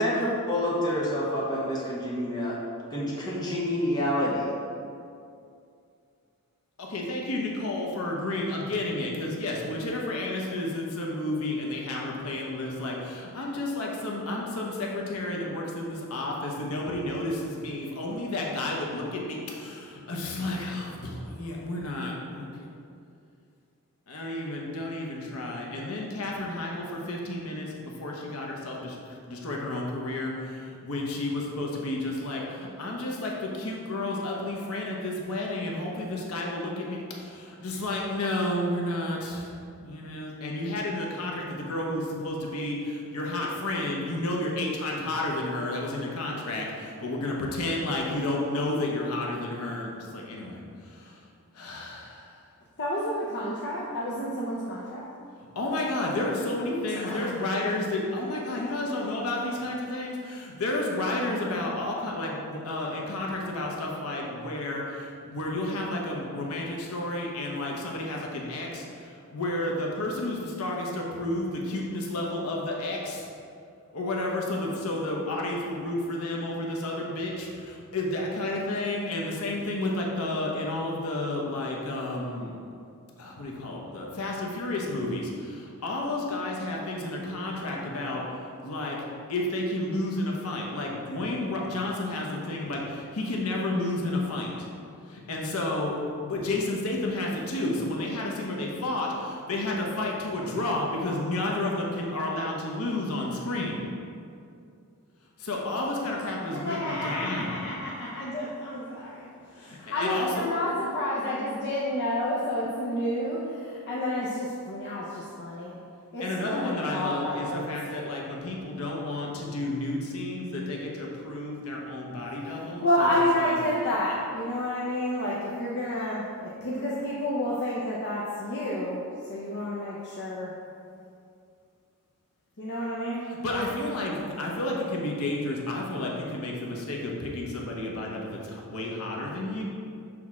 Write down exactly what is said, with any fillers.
Sandra Bullock did herself up in this congeniality. congeniality. Okay, thank you, Nicole, for agreeing on getting it. Because yes, when Jennifer Aniston is in some movie and they have her playing this, like, I'm just like some, I'm some secretary that works in this office and nobody notices me. If only that guy would look at me. I'm just like, oh, yeah, we're not. I don't even, don't even try. And then Katherine Heigl for fifteen minutes before she got herself destroyed her own career, when she was supposed to be just like, I'm just like the cute girl's ugly friend at this wedding, and hopefully this guy will look at me. Just like, no, we're not. You know. And you had it in the contract that the girl who's supposed to be your hot friend, you know you're eight times hotter than her. That was in the contract, but we're gonna pretend like you don't know that you're hotter than her. Just like, anyway. That was like a contract. That was in someone's contract. Oh my God, there are so many things. There's writers that, oh my God, you guys don't know about these kinds of things? There's writers about all kind, like, uh, and contracts about stuff like where, where you'll have like a romantic story and like somebody has like an ex, where the person who's the star gets to prove the cuteness level of the ex or whatever, so the, so the audience will root for them over this other bitch, that kind of thing. And the same thing with like the, in all of the like, um, what do you call it, the Fast and Furious movies. All those guys have things in their contract about, like, if they can lose in a fight. Like, Dwayne Johnson has the thing, but he can never lose in a fight. And so, but Jason Statham has it too. So when they had a scene where they fought, they had to fight to a draw because neither of them can, are allowed to lose on screen. So all this kind of crap is written down. I'm also, I'm not surprised. I just didn't know, so it's new. And then it's just, now it's just funny. It's and another one that I love is the fact that, like, when people don't want to do nude scenes, that they get to prove their own body double. Well, so I mean, I get that. You know what I mean? Like, if you're gonna, like, because people will think that that's you, so you want to make sure. You know what I mean? But I feel like I feel like it can be dangerous. I feel like you can make the mistake of picking somebody a body double that's way hotter than you.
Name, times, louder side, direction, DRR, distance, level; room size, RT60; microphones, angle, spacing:
voice 1, 0.0-2.5 2.9-4.5, left 1 dB, 20° left, -6 dB, 1.4 m, -27 dB
voice 2, 6.8-22.4 24.1-39.5 39.8-51.2 51.5-52.3 55.5-73.3 73.9-82.6 83.2-88.2 88.6-89.0 89.3-94.7 95.1-103.9 105.4-107.6 109.6-110.3 116.2-123.1 123.4-123.6 124.1-124.2 133.3-139.6, left 2 dB, 80° left, -1 dB, 1.0 m, -31 dB
voice 3, 52.8-55.1 56.9-57.4 106.5-115.8 116.1-117.6 122.4-129.0 129.3-130.5 132.6-133.3, left 1 dB, 50° left, -6 dB, 0.8 m, -30 dB
6.2 x 3.6 x 6.1 m, 2.4 s
head